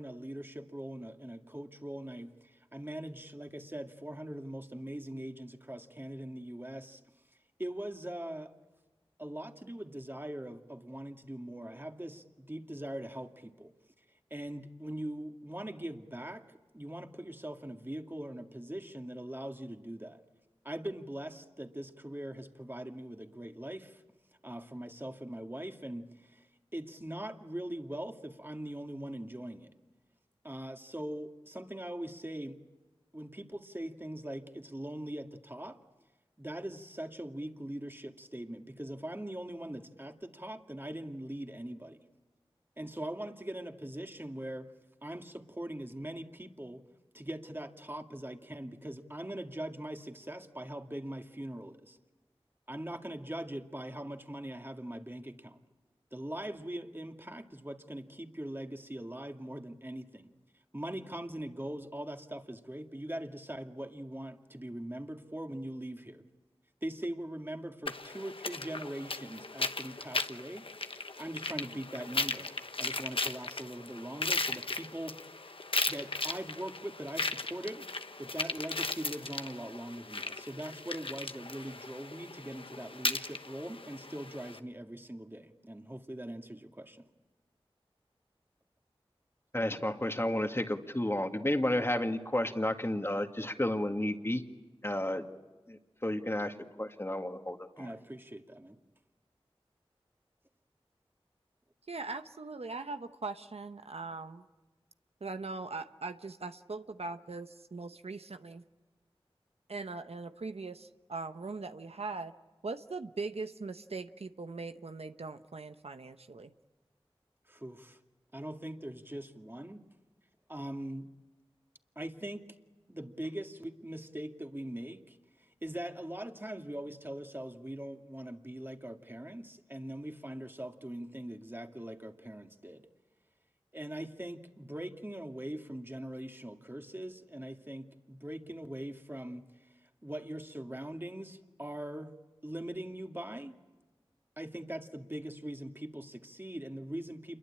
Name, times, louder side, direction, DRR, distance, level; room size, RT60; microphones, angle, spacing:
voice 1, 0.0-7.0 7.6-8.5 9.2-13.7 14.3-20.2 20.6-24.0 24.4-26.5 26.7-29.7 30.4-32.6 33.1-35.8 36.4-42.0 42.8-44.7 45.0-46.8 47.1-52.0 52.7-55.6 56.1-60.3 60.7-66.2 66.8-70.7 70.9-75.3 75.9-77.9 78.2-87.1 97.8-98.8 117.5-118.0 118.3-119.8 120.5-121.1 122.0-122.4 122.9-132.8 133.7-139.7 140.0-142.1 142.4-143.6 144.4-147.4, right 1 dB, 20° right, 5 dB, 2.1 m, -41 dB
sound 1, 67.9-84.6, left 3 dB, 60° left, 1.1 m, -37 dB
voice 2, 89.5-94.4 94.8-95.2 95.7-97.9, left 1 dB, 25° left, 5 dB, 2.0 m, -32 dB
voice 3, 101.9-104.5 105.2-108.6 109.7-112.3 112.6-116.5, right 3 dB, 85° right, 9 dB, 1.0 m, -40 dB
28.0 x 22.5 x 8.8 m, 1.2 s
wide cardioid pair, 45°, 10 cm